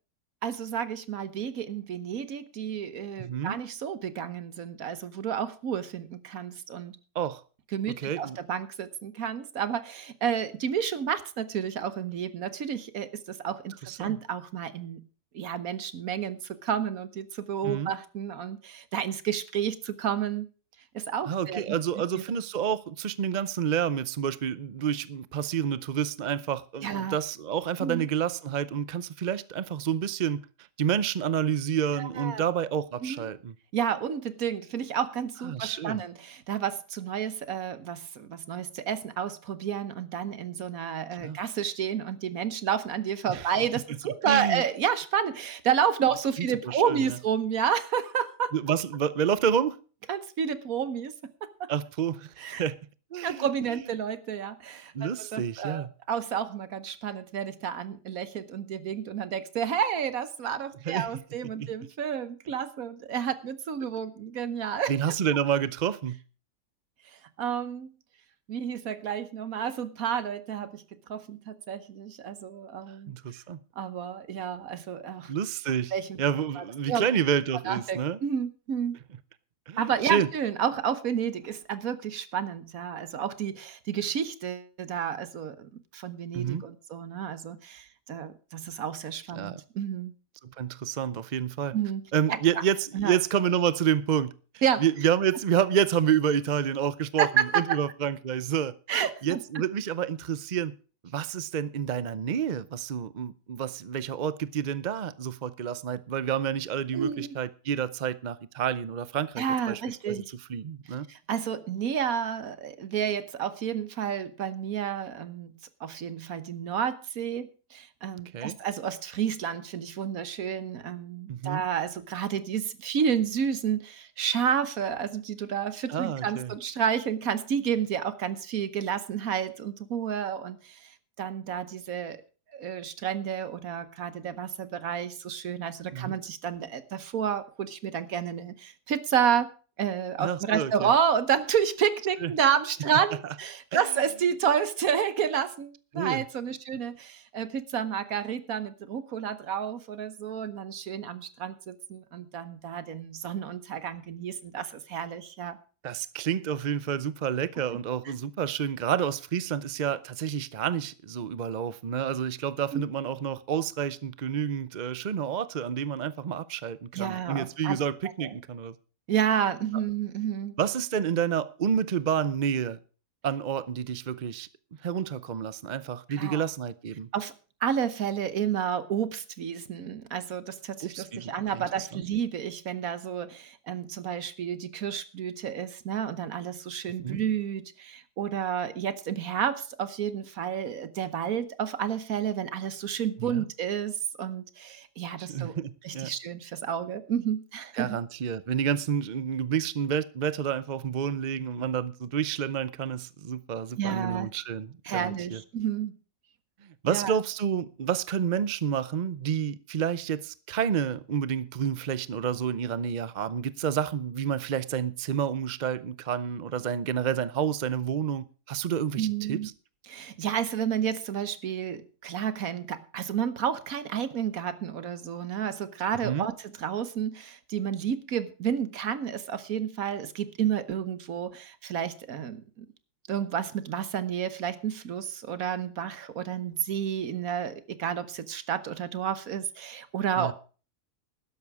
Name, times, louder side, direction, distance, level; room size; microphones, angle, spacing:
voice 1, 0.4-7.0 7.7-15.0 15.3-20.5 20.9-21.8 26.8-27.2 27.8-28.1 32.0-32.4 33.0-33.3 33.7-48.5 50.1-51.1 51.4-51.7 52.4-52.6 53.2-64.9 67.4-67.9 68.5-70.8 71.1-73.1 73.8-75.3 75.9-76.2 76.6-77.0 77.6-79.0 79.8-90.1 91.7-92.0 92.3-92.4 92.9-93.2 94.6-94.8 97.2-97.8 98.9-99.4 106.9-107.4 109.4-110.2 111.1-115.5 115.8-130.9 131.2-132.2 132.5-139.5 139.8-155.6 158.0-158.1 162.7-162.8 166.9-167.8 168.2-168.3 169.1-170.6 176.1-176.5 177.1-177.3 177.6-195.6 195.8-198.0 203.8-204.3 204.8-205.9 206.9-207.2 219.0-219.5 219.9-232.7 233.1-240.3, right 8 dB, 70° right, 1.4 m, -30 dB
voice 2, 3.2-3.6 7.1-7.4 7.9-8.4 13.8-14.2 17.6-17.9 21.2-30.4 30.8-33.5 35.4-36.0 41.2-41.4 43.3-43.5 44.2-44.6 46.6-47.2 48.5-49.8 51.7-52.8 53.1-53.8 54.9-55.9 60.8-61.1 61.6-61.7 64.9-66.2 73.1-73.6 75.3-75.9 76.2-78.2 79.7-80.3 86.3-86.6 89.3-89.6 90.4-91.8 92.1-94.3 94.8-98.7 99.2-100.7 101.1-109.8 110.1-110.2 110.5-111.1 118.3-118.6 121.3-121.6 125.9-126.5 135.9-136.2 140.2-140.9 142.2-142.3 143.7-143.8 145.9-146.2 155.8-168.7 170.6-172.8 173.2-174.5 174.8-177.1 180.8-182.0 187.0-187.2 193.3-193.5 195.2-196.1 197.8-205.4 206.8-219.4 226.0-226.3 240.2-240.3, right 9 dB, 55° right, 0.5 m, -29 dB
12.5 x 10.5 x 4.8 m
omnidirectional pair, 1.6 m